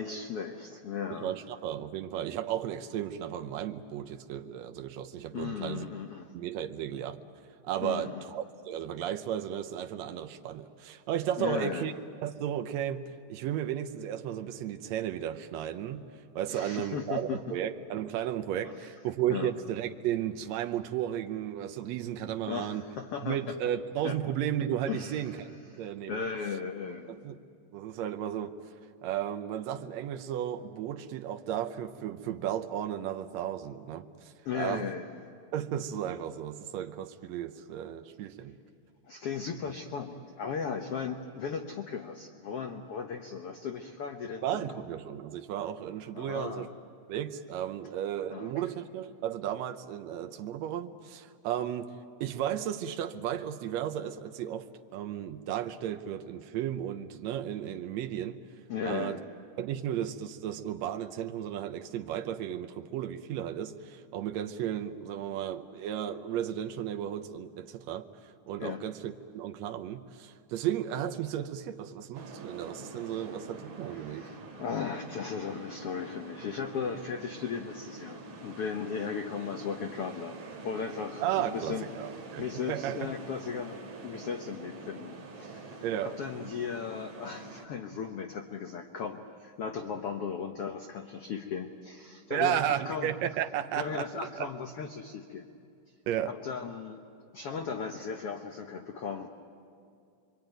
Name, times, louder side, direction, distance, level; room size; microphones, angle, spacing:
voice 1, 0.0-1.3 5.3-6.3 7.8-8.3 11.4-11.9 16.5-17.4 18.6-18.7 19.3-19.5 22.5-23.4 24.0-24.2 24.9-25.4 25.7-27.2 34.4-35.1 39.0-44.7 46.2-46.7 48.3-48.5 58.7-59.2 68.6-68.8 73.1-73.2 73.9-80.4 80.6-81.9 82.4-93.1 93.8-95.5 96.3-97.0 97.3-99.3, left 6 dB, 80° left, 1.3 m, -36 dB
voice 2, 1.1-5.9 6.3-7.2 7.6-11.9 12.2-13.0 13.3-16.0 16.3-22.9 23.2-26.3 27.1-27.4 27.7-28.7 29.0-34.9 35.5-38.6 44.4-46.7 47.1-58.4 58.8-59.2 59.6-68.1 68.5-74.3 81.2-83.1 85.8-86.2 92.3-94.5 96.1-96.3, right 10 dB, 90° right, 1.5 m, -34 dB
sound 1, 72.1-87.7, right 3 dB, 45° right, 4.6 m, -46 dB
27.0 x 23.5 x 9.2 m
omnidirectional pair, 4.2 m